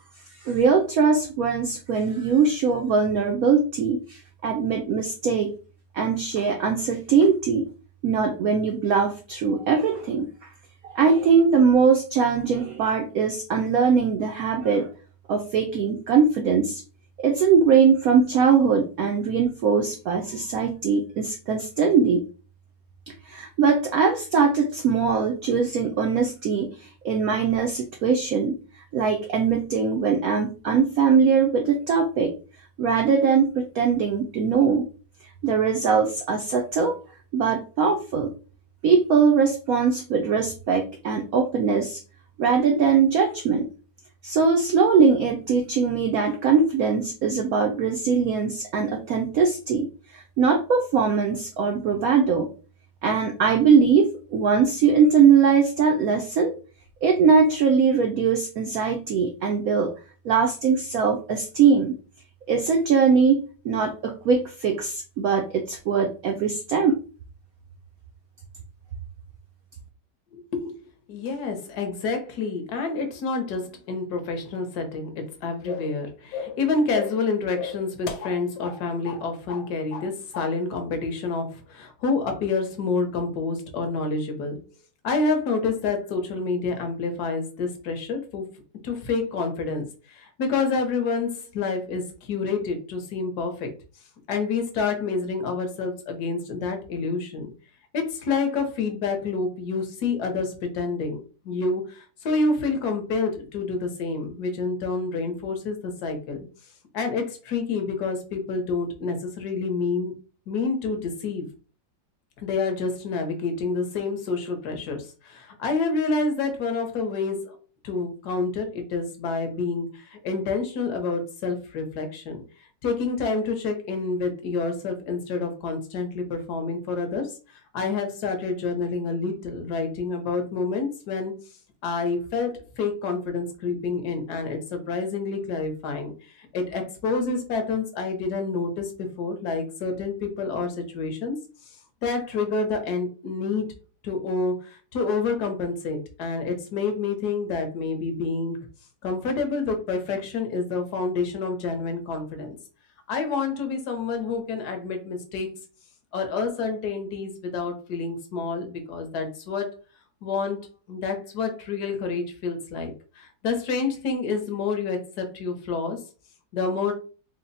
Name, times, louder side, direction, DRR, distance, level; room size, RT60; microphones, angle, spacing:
voice 1, 0.4-5.5 5.9-7.7 8.0-10.5 10.8-14.9 15.3-16.8 17.2-22.2 23.1-32.3 32.8-34.9 35.4-37.0 37.3-38.3 38.8-42.0 42.4-43.7 44.2-52.5 53.0-56.5 57.0-59.9 60.2-61.9 62.5-67.0, right 5 dB, 85° right, 3 dB, 0.7 m, -21 dB
voice 2, 70.3-70.7 71.1-84.6 85.0-88.5 88.8-93.7 94.3-97.5 97.9-101.2 101.4-106.5 106.9-110.1 110.5-111.5 112.4-117.5 117.8-122.4 122.8-127.3 127.7-131.4 131.8-141.4 142.0-143.7 144.0-148.6 149.0-152.6 153.1-155.5 156.1-159.7 160.2-166.0 166.5-166.9, left 4 dB, 60° left, 5 dB, 1.3 m, -28 dB
sound 1, 75.7-76.0 76.3-76.6 76.9-77.3 77.6-78.8 79.0-79.2 79.5-80.1 80.3-80.5, left 7 dB, 85° left, 1.4 m, -34 dB
4.0 x 2.1 x 4.0 m, 0.36 s
omnidirectional pair, 2.1 m